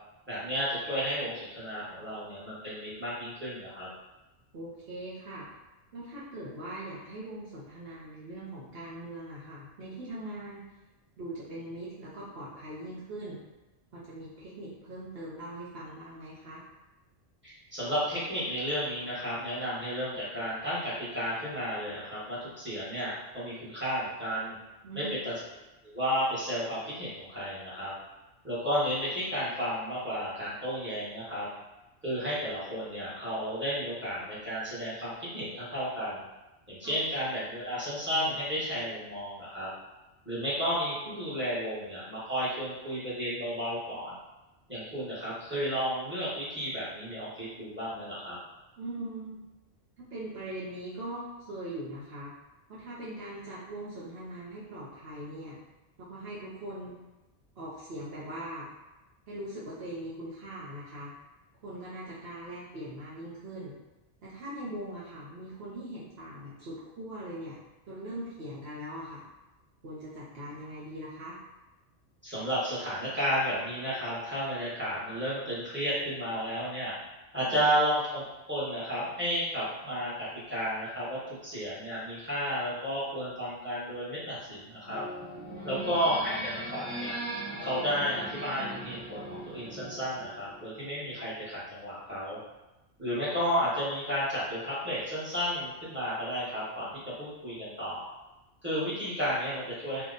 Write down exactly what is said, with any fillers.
แบบเนี้ยจะช่วยให้วงสนทนาของเราเนี่ยมันเป็นมิตรมากยิ่งขึ้นนะครับ โอเคค่ะแล้วถ้าเกิดว่าอยากให้วงสนทนาในเรื่องของการเมืองอะค่ะในที่ทำงานดูจะเป็นมิตรแล้วก็ปลอดภัยยิ่งขึ้นพอจะมีเทคนิคเพิ่มเติมเล่าให้ฟังบ้างไหมคะสำหรับเทคนิคในเรื่องนี้นะครับแนะนำให้เริ่มจากการตั้งกติกาขึ้นมาเลยนะครับว่าทุกเสียงเนี่ยต้องมีคุณค่าเหมือนกันอืมไม่เป็นตัดสินหรือว่าไปแซวความคิดเห็นของใครนะครับแล้วก็เน้นไปที่การฟังมากกว่าการโต้แย้งนะครับคือให้แต่ละคนเนี่ยเขาได้มีโอกาสในการแสดงความคิดเห็นเท่าๆกันอย่างเช่นค่ะการแบ่งเวลาสั้นๆให้ได้แชร์มุมมองนะครับหรือไม่ก็มีผู้ดูแลวงเนี่ยมาคอยชวนคุยประเด็นเบาๆก่อน อย่างคุณนะครับเคยลองเลือกวิธีแบบนี้ในออฟฟิศดูบ้างไหมล่ะครับ อืมถ้าเป็นประเด็นนี้ก็เคยอยู่นะคะว่าถ้าเป็นการจัดวงสนทนาให้ปลอดภัยเนี่ยแล้วก็ให้ทุกคนออกเสียงแบบว่าให้รู้สึกว่าตัวเองมีคุณค่านะคะคนก็น่าจะกล้าแลกเปลี่ยนมากยิ่งขึ้นแต่ถ้าในวงอะค่ะมีคนที่เห็นต่างแบบสุดขั้วเลยเนี่ยจนเริ่มเถียงกันแล้วอะค่ะควรจะจัดการยังไงดีล่ะคะสำหรับสถานการณ์แบบนี้นะครับถ้าบรรยากาศมันเริ่มตึงเครียดขึ้นมาแล้วเนี่ยอาจจะค่ะลองชวนทุกคนนะครับให้กลับมากติกานะครับว่าทุกเสียงเนี่ยมีค่าแล้วก็ควรฟังกันโดยไม่ตัดสินนะครับอืแล้วก็มให้แต่ละฝ่ายเนี่ยเขาได้อธิบายถึงเหตุผลของตัวเองสั้นๆนะครับโดยที่ไม่มีใครไปขัดจังหวะเขาหรือไม่ก็อาจจะมีการจัดเป็นพักเบรกสั้นๆขึ้นมาก็ได้ครับก่อนที่จะพูดคุยกันต่อคือวิธีการเนี้มันจะช่วย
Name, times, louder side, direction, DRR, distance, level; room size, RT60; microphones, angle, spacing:
voice 1, 0.3-3.9 17.4-24.6 24.9-25.3 25.9-27.9 28.4-31.5 32.0-36.2 36.7-39.7 40.2-44.2 44.7-48.4 72.2-76.9 77.3-78.2 78.5-85.0 85.6-87.1 87.6-92.4 93.0-98.0 98.6-100.0, equal, 10° right, -10 dB, 1.2 m, -32 dB
voice 2, 4.5-5.5 5.9-10.6 11.2-13.4 13.9-16.6 24.8-25.2 36.8-37.0 48.8-49.4 50.1-52.3 52.7-55.6 56.0-57.0 57.6-58.7 59.3-61.1 61.6-63.7 64.2-67.6 67.9-69.2 69.8-71.4 77.5-77.7 85.5-86.1, right 1 dB, 65° right, -7 dB, 0.9 m, -41 dB
sound 1, 84.8-91.0, right 1 dB, 25° left, 0.8 m, -40 dB
2.8 x 2.1 x 3.8 m, 1.0 s
omnidirectional pair, 1.2 m